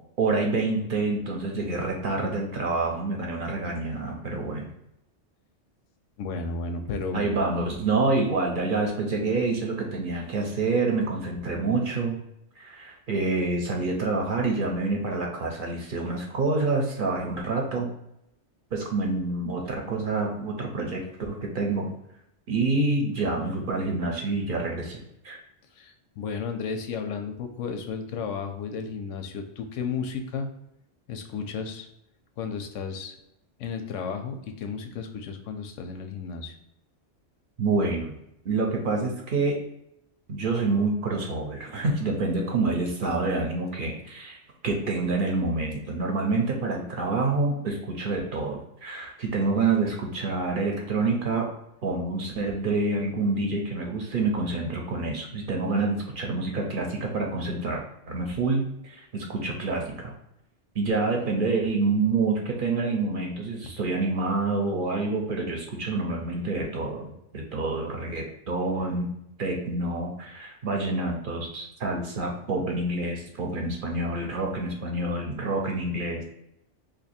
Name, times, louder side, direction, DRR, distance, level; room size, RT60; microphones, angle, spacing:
voice 1, 0.2-4.7 7.1-12.2 12.6-17.9 18.7-21.9 22.5-25.4 37.6-38.1 38.4-39.6 40.3-51.5 51.8-60.1 60.7-69.1 69.4-76.2, right 3 dB, 55° right, 1 dB, 0.7 m, -27 dB
voice 2, 6.2-7.3 25.8-30.5 31.1-31.9 32.4-33.1 33.6-36.5, left 5 dB, 90° left, 6 dB, 0.9 m, -33 dB
2.7 x 2.5 x 4.1 m, 0.80 s
omnidirectional pair, 1.2 m